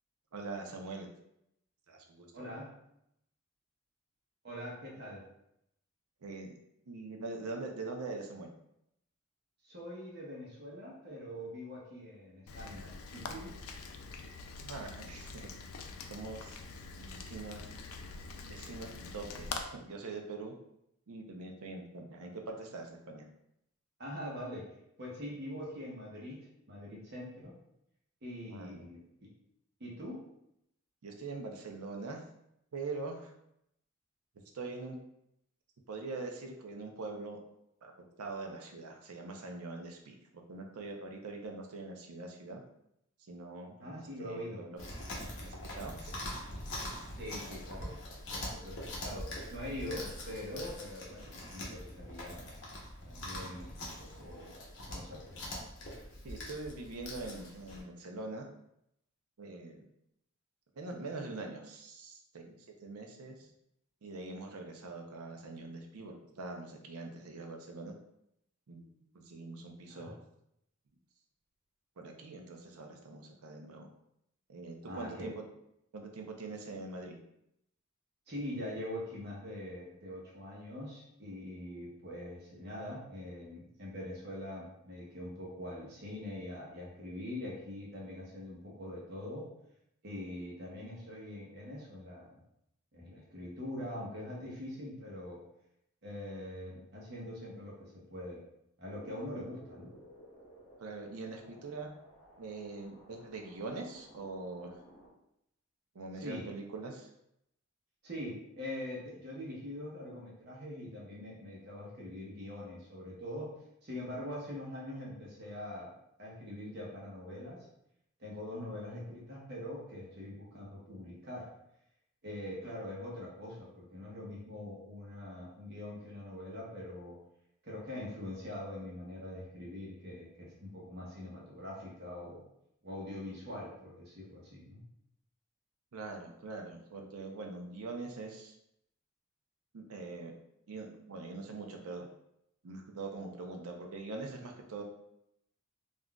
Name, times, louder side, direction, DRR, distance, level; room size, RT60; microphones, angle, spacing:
voice 1, 0.3-1.1 1.9-2.5 6.2-6.5 6.9-8.5 14.6-15.5 16.1-16.6 17.0-17.7 18.4-20.5 21.1-23.3 28.5-28.9 31.0-32.2 32.7-33.3 34.5-35.0 35.9-37.4 37.8-37.9 38.2-40.2 40.5-42.6 43.3-44.8 45.4-46.2 56.2-58.4 59.4-59.9 60.7-63.5 64.0-67.9 68.7-70.2 72.0-73.9 74.5-75.4 75.9-77.2 100.8-101.9 102.4-104.7 105.9-107.1 118.5-118.7 135.9-138.6 139.7-140.3 140.7-142.1 142.6-144.8, right 3 dB, 85° right, 3 dB, 0.5 m, -43 dB
voice 2, 2.3-2.7 4.4-5.2 9.6-13.5 24.0-24.7 25.0-27.5 28.2-29.3 29.8-30.2 43.8-44.6 47.1-47.9 48.3-52.5 53.1-54.5 54.9-55.4 69.9-70.1 74.9-75.4 78.3-89.5 90.0-92.3 92.9-95.4 96.0-98.4 98.8-99.9 106.2-106.5 108.0-113.5 113.8-115.9 116.2-117.7 118.2-121.5 122.2-127.2 127.6-132.4 132.8-134.8, left 1 dB, 50° right, -4 dB, 0.7 m, -43 dB
Rain, 12.5-19.6, left 4 dB, 75° left, 0.4 m, -44 dB
Chewing mastication, 44.8-57.8, left 1 dB, 55° left, 0.8 m, -43 dB
sound 1, 98.9-105.1, right 1 dB, 20° left, 0.9 m, -56 dB
3.7 x 2.4 x 2.2 m, 0.79 s
head